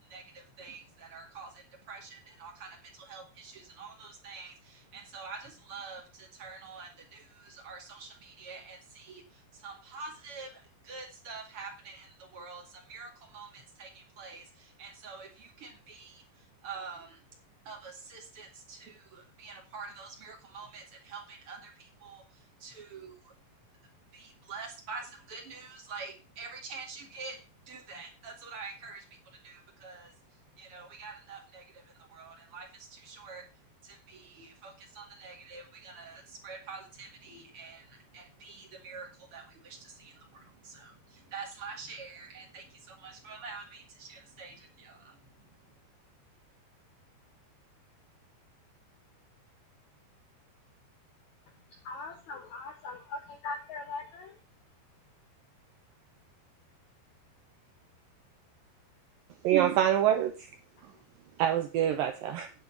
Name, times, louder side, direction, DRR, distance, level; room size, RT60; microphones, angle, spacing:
voice 1, 0.0-17.2 17.6-23.3 24.1-33.5 33.8-45.8, right 4 dB, 40° right, 2 dB, 2.5 m, -46 dB
voice 2, 51.8-54.4, left 3 dB, 70° left, 7 dB, 1.7 m, -40 dB
voice 3, 59.4-60.5 61.4-62.5, right 11 dB, 90° right, 7 dB, 2.0 m, -26 dB
10.0 x 5.6 x 7.1 m, 0.32 s
omnidirectional pair, 5.0 m